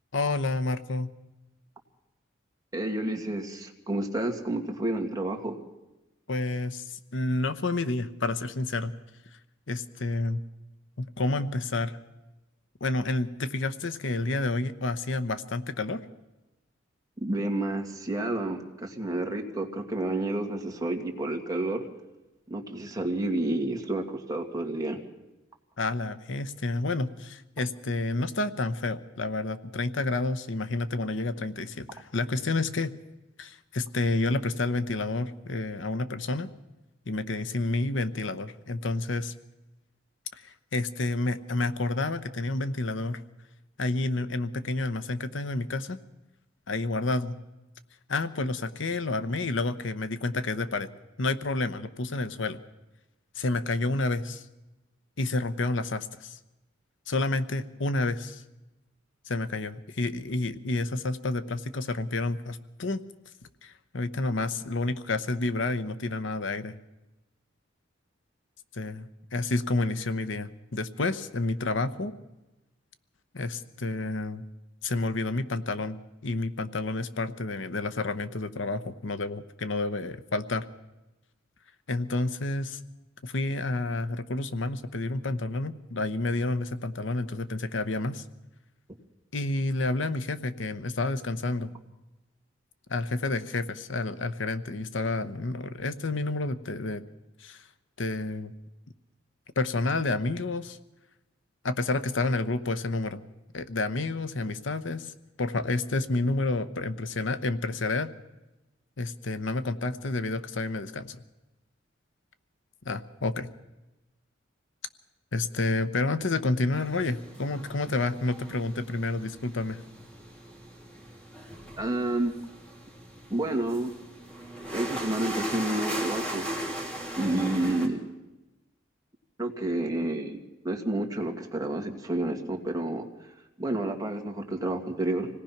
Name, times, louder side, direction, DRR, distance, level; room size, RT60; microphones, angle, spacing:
voice 1, 0.1-1.1 6.3-8.9 9.7-10.4 11.0-12.0 12.8-16.0 25.8-32.9 33.4-36.5 37.1-39.3 40.4-43.2 43.8-46.0 46.7-47.4 48.1-50.9 51.2-52.6 53.3-54.4 55.2-56.4 57.1-58.4 59.3-63.0 63.6-66.7 68.7-72.1 73.3-74.4 74.8-80.7 81.9-82.8 83.2-88.2 89.3-91.7 92.9-97.0 97.4-97.6 98.0-98.5 99.6-100.8 101.6-103.2 103.5-105.1 105.4-108.1 109.0-111.2 112.8-113.5 115.3-119.8, left 2 dB, 70° left, 12 dB, 1.0 m, -29 dB
voice 2, 2.7-5.6 17.2-21.8 22.5-25.0 121.7-122.3 123.3-123.9 124.7-126.5 127.2-128.0 129.4-130.4 130.6-133.1 133.6-135.3, right 1 dB, 20° right, 3 dB, 2.2 m, -30 dB
sound 1, 116.7-127.9, equal, 5° left, 3.1 m, -38 dB
26.0 x 18.5 x 5.9 m, 1.0 s
head